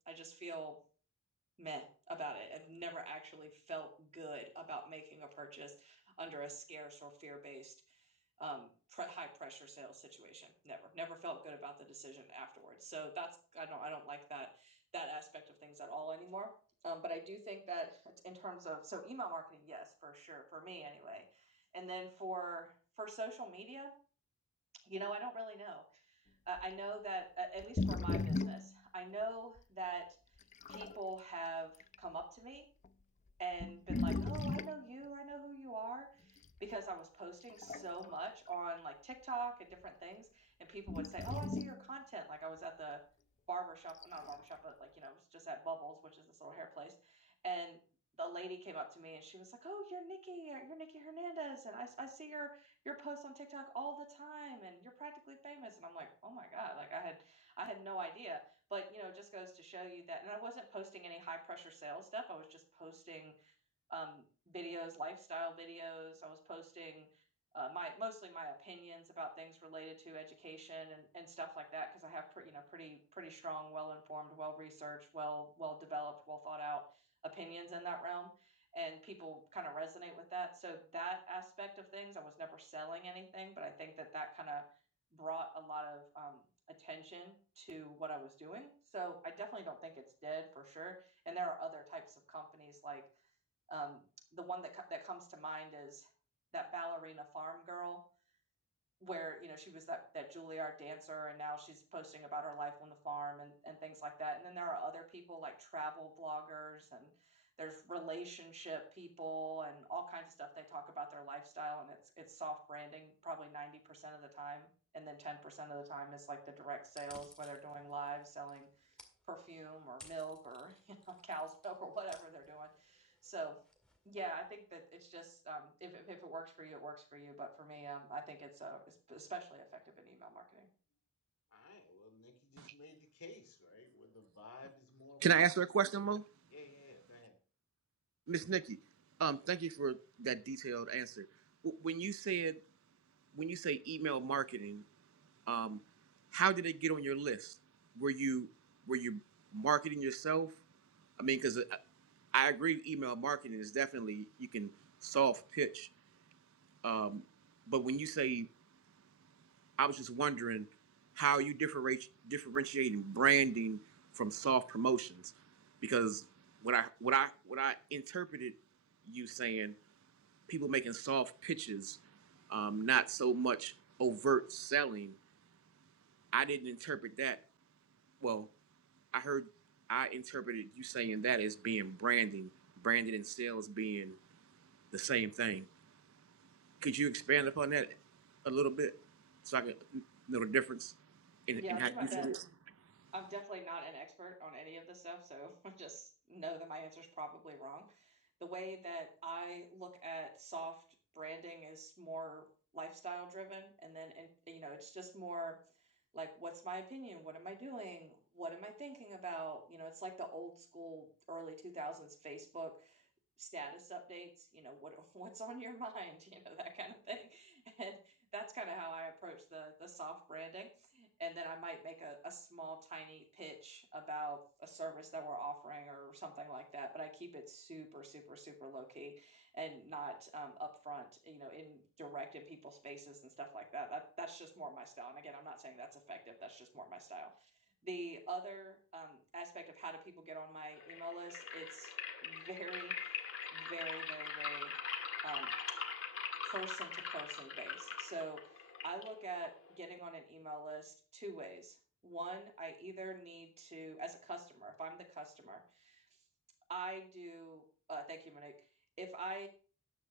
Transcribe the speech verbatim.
I just feel meh about it. I've never actually felt good about making a purchase under a scarce or fear-based um, pre- high pressure sales situation. Never, never felt good about the decision afterwards. So that's, I don't, I don't like that, that aspect of things at all anymore. Um, but I do think that in terms of, so email marketing, yes, for sure. For me anyway. And then for, for social media, you know, I don't really know. Uh, I know that, uh, at least for my business, I know that people have come up to me and been like, oh, I know you, I know who you are, because I was posting so much on like TikTok and different things, and people would say, oh, I see your content. Like I was at the barbershop, well, not a barbershop, but like, you know, it was just at Bubbles, which is this little hair place. And the lady came up to me and she was like, oh, you're Nikki, you're Nikki Hernandez. And I, I see your, your posts on TikTok all the time and you're practically famous. And I'm like, oh my God, like I had, I had no idea. But, you know, it just goes to show you that, and I wasn't posting any high pressure sales stuff. I was just posting um, videos, lifestyle videos. I was posting uh, my, mostly my opinions about things related to education and, and stuff like that. Cause I have pretty, you know, pretty, pretty strong, well-informed, well-researched, well, well-developed, well thought out opinions in that realm. And people kind of resonate with that. So that aspect of things, I was never selling anything, but I think that that kind of brought a lot of um, attention to what I was doing. So I definitely don't think it's dead for sure. And there are other types of companies like um, the one that that comes to mind is that ballerina farm girl, where, you know, she was that, that Juilliard dancer and now she's posting about her life on the farm and, and things like that. And then there are other people like travel bloggers and there's relationship people and all kinds of stuff. They talk about their lifestyle and it's, it's soft branding probably ninety percent of the time. And then ten percent of the time is like the direct sales, where they're doing live selling perfume or milk or, you know, cow's milk or whatever they're doing. So yeah, I think that it's just, um, if, if if it works for you, it works for you. But for me, um, I think it's, uh, it's especially effective in email marketing. All right. Well, Nikki just made the case, right? Where the vibe is more. Can I ask her a question, Mo? Yeah, yeah, yeah. Go ahead. Miss Nikki, um, thank you for that detailed answer. When you said, when you say email marketing, um, how did it get on your list? Were you were you marketing yourself? I mean, because I agree, email marketing is definitely, you can soft pitch. Um, but when you say, I was just wondering how you differentiate differentiating branding from soft promotions, because what I what I what I interpreted you saying, people making soft pitches, um, not so much overt selling. I didn't interpret that. Well, I heard I interpreted you saying that as being branding, branding and sales being the same thing. Could you expand upon that a little bit so I can know the difference in, yeah, in how you see it? I'm definitely not an expert on any of this stuff, so just know that my answer is probably wrong. The way that I look at soft branding is more lifestyle driven, and then, and, you know, it's just more like, what's my opinion? What am I doing? What am I thinking about? You know, it's like the old school early two thousands Facebook status updates, you know, what what's on your mind, you know, that kind of thing. And that's kind of how I approach the the soft branding. And then I might make a, a small tiny pitch about a service that we're offering or something like that, but I keep it super super super low key and not um upfront, you know, in direct in people's faces and stuff like that. That that's just more my style. And again, I'm not saying that's effective, that's just more my style. The other um aspect of how do people get on my email list, it's very very, very, very um, person to person based. So I look at getting on an email list two ways. One, I either need to, as a customer, if I'm the customer, I do, uh, thank you, Monique. If I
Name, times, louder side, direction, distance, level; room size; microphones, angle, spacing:
voice 1, 0.1-0.8 1.6-7.7 8.4-16.5 16.8-23.9 24.9-25.8 26.5-30.1 30.7-32.6 33.4-43.0 43.5-47.8 48.2-58.4 58.7-63.5 63.9-67.1 67.5-76.8 77.2-84.6 85.1-93.0 93.7-94.0 94.3-96.1 96.5-98.0 99.0-114.7 114.9-118.7 119.3-123.6 124.1-130.7 191.5-192.3 193.1-200.8 201.1-202.4 202.7-205.6 206.1-213.0 213.4-220.7 220.9-237.5 237.8-241.9 242.2-243.2 243.5-244.7 245.2-245.5 246.4-249.5 249.8-251.8 252.0-256.0 256.7-257.6 257.9-258.5 259.0-259.5, right 2 dB, 30° right, 2.2 m, -45 dB
sound 1, 26.6-26.7 27.6-28.7 29.6-29.7 30.4-31.0 31.7-32.0 32.8-32.9 33.5-34.8 36.4-36.6 37.4-38.1 38.5-38.6 40.9-41.8 43.9-44.4, left 3 dB, 30° left, 0.4 m, -38 dB
sound 2, 116.8-124.6, left 1 dB, 5° left, 1.8 m, -62 dB
voice 2, 131.5-135.5 136.5-137.3, left 2 dB, 85° left, 2.8 m, -55 dB
voice 3, 135.2-136.2 138.3-138.8 139.2-141.3 141.6-142.6 143.3-144.8 145.5-145.8 146.3-147.5 148.0-148.5 148.9-149.2 149.5-150.5 151.2-151.8 152.3-154.3 154.5-154.7 155.0-155.9 156.8-157.2 157.7-158.5 159.8-160.7 161.2-163.8 164.2-165.2 165.8-166.2 166.6-168.5 169.1-169.7 170.5-172.0 172.5-173.7 174.0-175.2 176.3-177.4 178.2-178.5 179.1-179.5 179.9-182.5 182.8-184.2 184.9-185.7 186.8-187.9 188.4-188.9 189.5-190.9 191.5-192.4, right 7 dB, 65° right, 0.5 m, -34 dB
sound 3, 240.8-249.8, left 6 dB, 60° left, 2.0 m, -42 dB
13.0 x 10.0 x 3.4 m
head